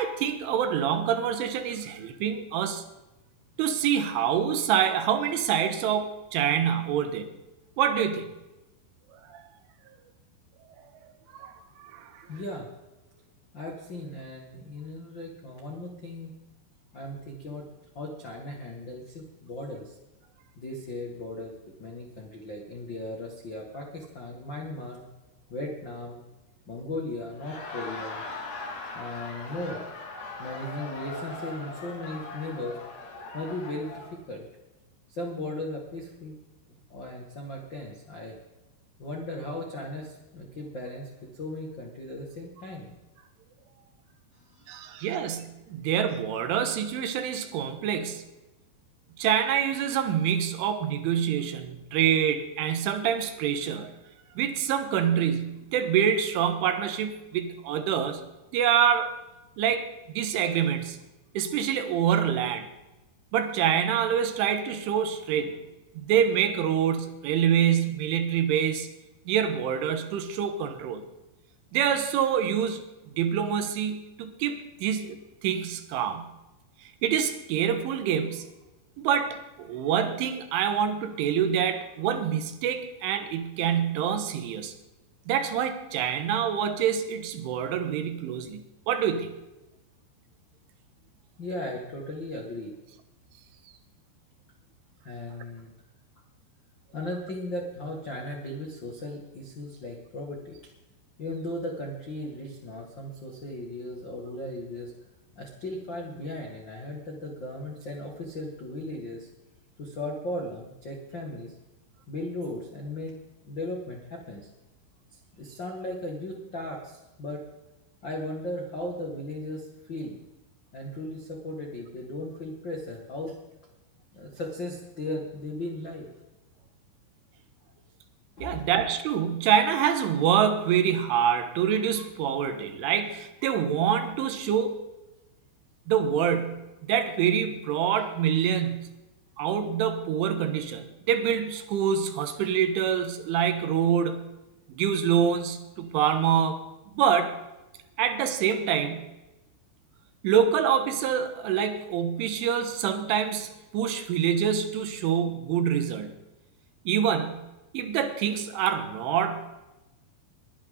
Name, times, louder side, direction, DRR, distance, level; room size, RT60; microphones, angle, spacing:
voice 1, 0.0-2.8 3.6-7.3 7.8-8.3 9.3-9.4 10.8-10.9 11.3-12.3 44.7-48.3 49.2-53.9 54.4-58.3 58.5-59.1 59.6-59.9 60.1-61.0 61.4-62.7 63.3-65.6 66.0-68.9 69.3-71.0 71.7-72.8 73.1-76.3 77.0-78.5 79.0-84.7 85.3-89.4 128.4-134.8 135.9-138.9 139.4-144.3 144.7-146.6 147.0-147.4 148.0-149.1 150.2-156.1 156.9-157.5 157.7-159.4, right 8 dB, 80° right, 8 dB, 3.7 m, -26 dB
voice 2, 12.3-12.7 13.5-16.3 16.9-17.7 17.9-20.0 20.5-25.0 25.5-26.2 26.7-28.2 28.9-29.9 30.4-32.8 33.3-34.5 35.1-36.4 36.9-38.4 39.0-42.9 44.3-44.7 91.4-92.7 95.0-95.7 96.9-100.7 101.2-104.9 105.3-109.3 109.8-111.5 112.1-113.1 113.4-114.5 115.1-117.4 118.0-120.2 120.7-123.4 124.1-126.1 128.4-128.6, left 1 dB, 80° left, 0 dB, 1.0 m, -37 dB
Laughter, 27.3-34.1, left 3 dB, 60° left, 4.3 m, -39 dB
22.0 x 10.5 x 3.9 m, 0.99 s
omnidirectional pair, 5.6 m